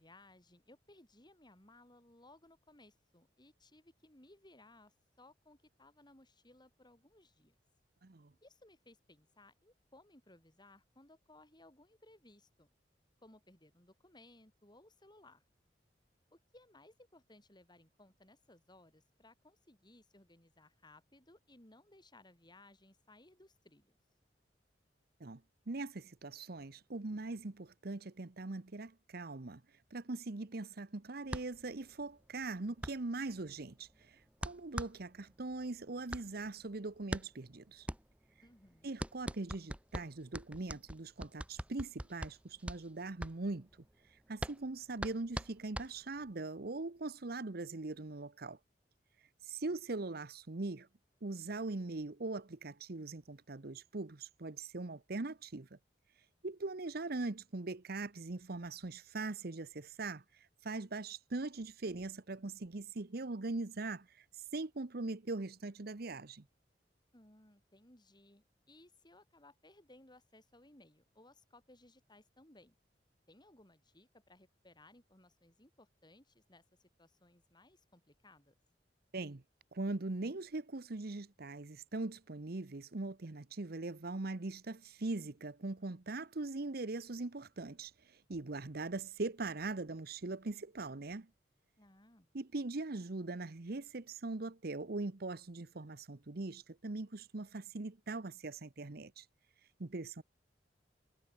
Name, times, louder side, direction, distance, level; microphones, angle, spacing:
voice 1, 0.0-7.6 8.4-12.7 13.2-15.4 16.3-24.0 38.4-38.9 49.6-49.8 67.1-72.7 73.3-78.5 91.8-92.3, left 2 dB, 25° left, 7.8 m, -62 dB
voice 2, 25.7-29.6 29.9-34.2 34.4-37.9 38.8-43.7 44.3-48.6 49.5-50.9 51.2-55.7 56.4-60.2 60.6-64.2 64.5-66.4 79.1-79.4 79.7-91.3 92.3-99.2 99.8-100.2, right 3 dB, 60° right, 1.0 m, -41 dB
sound 1, 31.3-46.4, right 1 dB, 5° right, 0.9 m, -44 dB
head